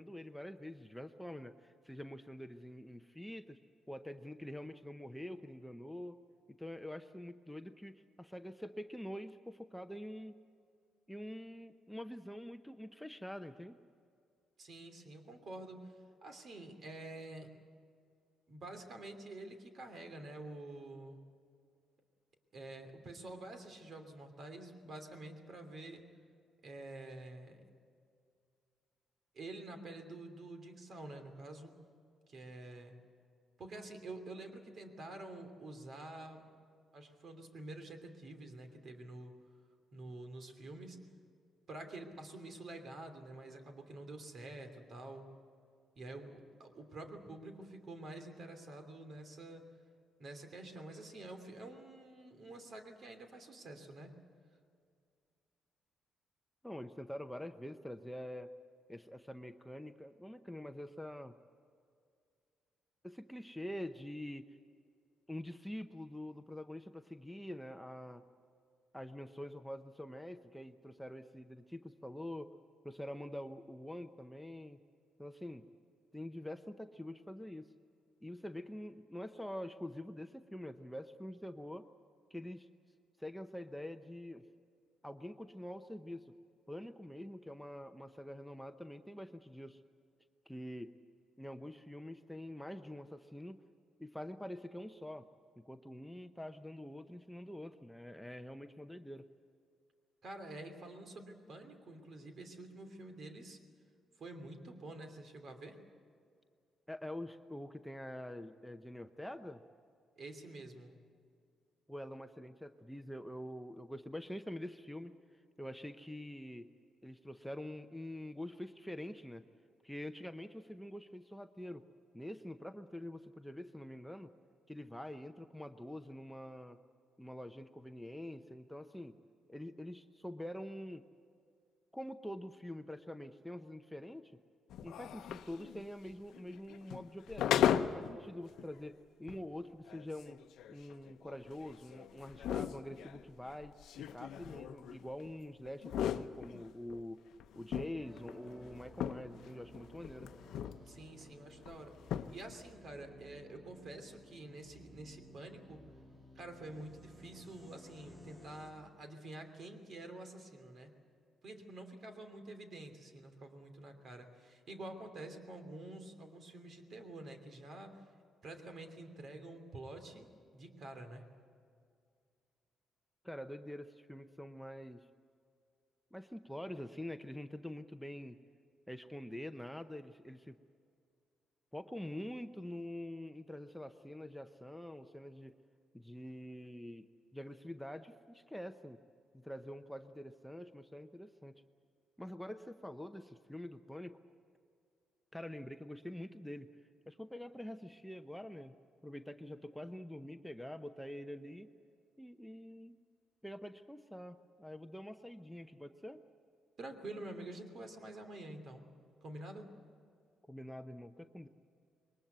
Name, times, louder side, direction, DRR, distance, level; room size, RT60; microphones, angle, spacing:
voice 1, 0.0-3.6 3.9-6.2 6.6-10.4 11.1-13.8 56.6-58.5 58.9-61.4 63.0-64.6 65.3-68.2 68.9-72.5 72.8-74.8 75.2-75.7 76.1-77.7 78.2-81.9 82.3-82.7 83.2-84.4 85.0-86.3 86.7-89.8 90.5-90.9 91.4-93.6 94.0-95.3 95.6-99.3 106.9-109.6 111.9-115.1 115.6-116.7 117.0-119.4 119.8-121.8 122.1-124.3 124.7-126.8 127.2-129.1 129.5-131.0 131.9-134.4 134.8-140.4 140.7-147.2 147.5-150.3 173.2-175.1 176.1-178.4 178.9-180.6 181.7-185.6 185.9-187.1 187.3-189.0 189.3-191.6 192.2-194.2 195.3-196.7 197.1-198.8 199.0-201.7 202.2-203.0 203.4-206.2 210.5-211.5, left 1 dB, 5° left, 7 dB, 0.8 m, -46 dB
voice 2, 14.6-15.9 16.2-17.5 18.5-21.2 22.5-26.0 26.6-27.6 29.3-31.7 32.3-32.9 33.6-36.4 36.9-39.4 39.9-41.0 41.7-45.3 46.0-49.6 50.2-54.2 100.2-103.6 104.2-105.8 110.2-110.9 150.8-155.8 156.3-160.9 161.4-168.0 168.4-171.3 206.8-208.8 209.2-209.7, right 2 dB, 55° right, 6 dB, 2.9 m, -48 dB
sound 1, 134.7-138.2 138.6-138.7 139.3-139.4 139.9-145.3 145.6-147.0 147.4-149.5 149.7-150.9 151.2-151.3 151.6-151.7 152.0-152.6, left 9 dB, 75° left, 0.7 m, -37 dB
sound 2, 148.0-158.7, left 1 dB, 20° right, 7.0 m, -57 dB
22.0 x 19.5 x 8.1 m, 2.3 s
cardioid pair, 90°, 0 cm